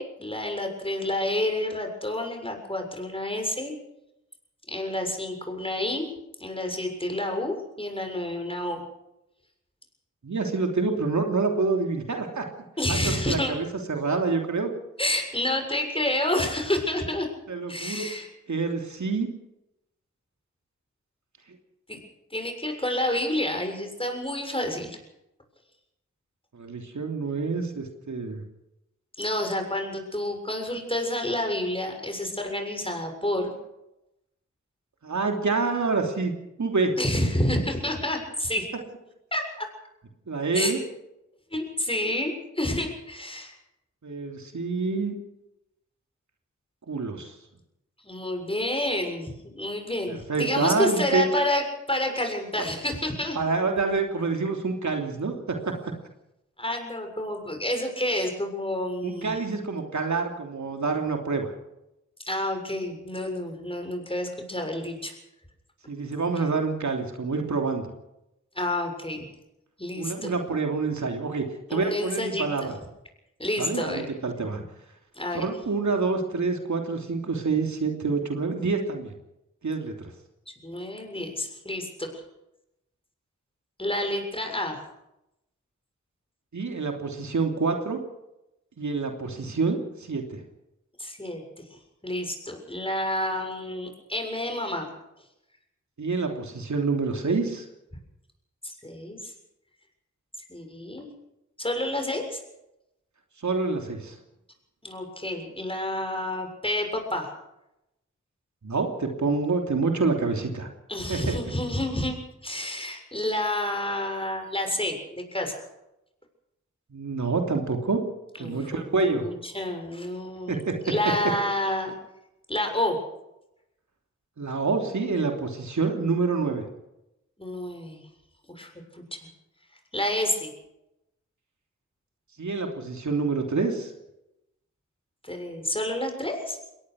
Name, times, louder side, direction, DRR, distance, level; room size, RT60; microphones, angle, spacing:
voice 1, 0.0-3.7 4.7-6.1 6.4-8.8 12.8-13.5 15.0-17.3 17.7-18.3 21.9-22.0 22.3-25.0 29.2-33.6 37.0-38.7 39.3-39.7 40.5-40.8 41.5-43.5 48.0-53.4 56.6-59.4 62.2-65.1 66.4-66.5 68.5-69.3 69.8-70.3 71.7-72.7 73.4-74.0 75.1-75.4 80.5-82.2 83.8-84.8 91.0-91.6 92.0-94.9 98.6-99.3 100.5-101.1 101.6-102.4 104.8-107.3 110.9-112.2 112.4-115.6 118.4-120.6 120.8-121.9 122.5-123.0 127.4-128.0 128.5-129.3 129.9-130.5 135.2-136.6, left 1 dB, 20° left, 4 dB, 7.0 m, -29 dB
voice 2, 10.2-12.5 12.9-14.7 17.5-18.1 18.5-19.3 26.5-28.4 35.0-36.3 36.6-36.9 40.3-40.8 44.0-45.1 46.9-47.3 50.1-51.2 53.3-55.9 59.0-61.5 65.9-67.8 69.9-71.4 71.7-72.8 73.6-74.6 75.3-79.1 79.6-80.1 86.5-88.0 88.8-90.4 96.0-97.6 103.4-104.2 108.6-110.7 111.1-111.3 116.9-118.0 118.4-119.2 120.5-120.8 124.4-126.6 132.4-133.9, right 4 dB, 75° right, 3 dB, 3.1 m, -27 dB
22.0 x 18.5 x 6.5 m, 0.88 s
cardioid pair, 40°, 30 cm